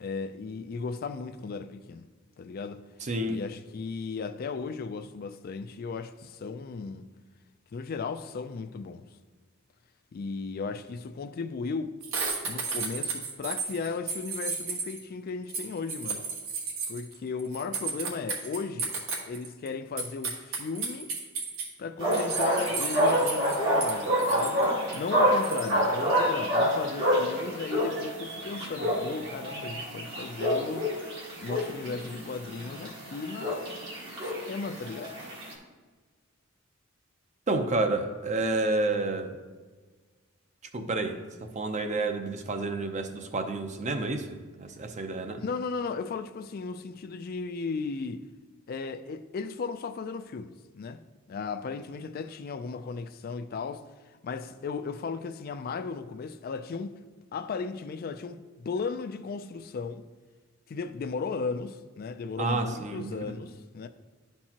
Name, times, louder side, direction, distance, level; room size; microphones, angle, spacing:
voice 1, 0.0-2.0 2.4-2.9 3.3-7.1 7.7-9.1 10.1-12.0 12.4-16.3 16.9-19.0 19.3-21.1 21.8-30.9 31.4-33.7 34.2-35.2 45.4-48.3 48.7-51.0 51.3-53.8 54.2-57.0 57.3-60.1 60.7-63.9, left 4 dB, 45° left, 0.3 m, -36 dB
voice 2, 3.0-3.4 37.5-39.3 40.7-41.2 41.5-45.4 62.4-63.2, right 2 dB, 35° right, 0.6 m, -29 dB
sound 1, 12.0-15.0 15.5-19.7 20.0-21.7 22.1-23.9 24.2-24.6 24.9-25.0 25.4-25.7, right 4 dB, 80° right, 1.4 m, -33 dB
sound 2, 22.0-35.5, equal, 65° right, 1.6 m, -28 dB
11.5 x 4.5 x 2.9 m
head